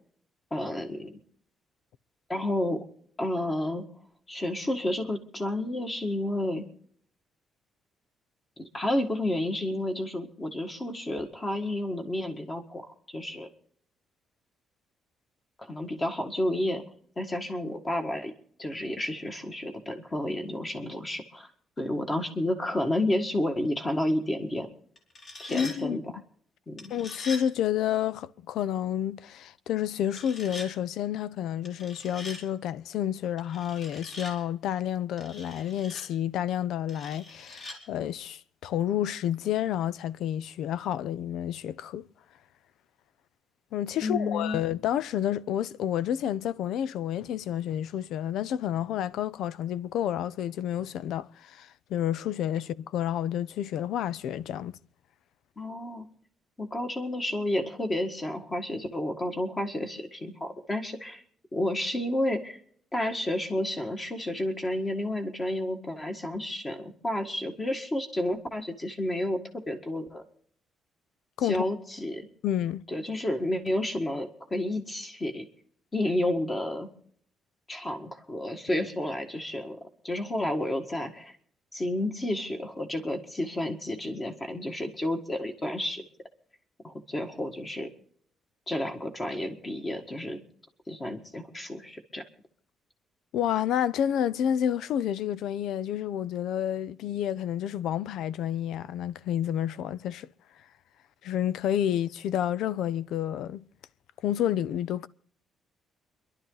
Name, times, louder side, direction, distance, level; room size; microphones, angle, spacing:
voice 1, 0.5-1.2 2.3-2.8 3.2-3.9 4.3-6.6 8.6-12.8 13.1-13.5 15.6-16.8 17.2-18.3 18.6-21.5 21.8-24.7 25.4-26.0 26.7-26.9 44.0-44.6 55.6-56.1 56.6-61.2 61.5-62.6 62.9-69.4 69.7-70.2 71.4-72.3 72.9-75.5 75.9-76.9 77.7-79.8 80.0-81.3 81.7-86.0 86.8-87.9 88.7-90.4 90.9-92.2, left 1 dB, 20° left, 1.9 m, -31 dB
sound 1, 25.0-25.8 26.8-27.4 30.1-30.7 31.6-32.4 33.4-34.3 35.2-36.0 36.9-37.8, left 2 dB, 35° left, 3.3 m, -42 dB
voice 2, 25.5-26.0 26.9-42.0 43.7-54.8 71.4-71.6 72.4-72.8 93.3-100.3 101.2-103.6 104.2-105.1, left 10 dB, 75° left, 0.5 m, -30 dB
30.0 x 11.5 x 3.9 m
cardioid pair, 165°, 0 cm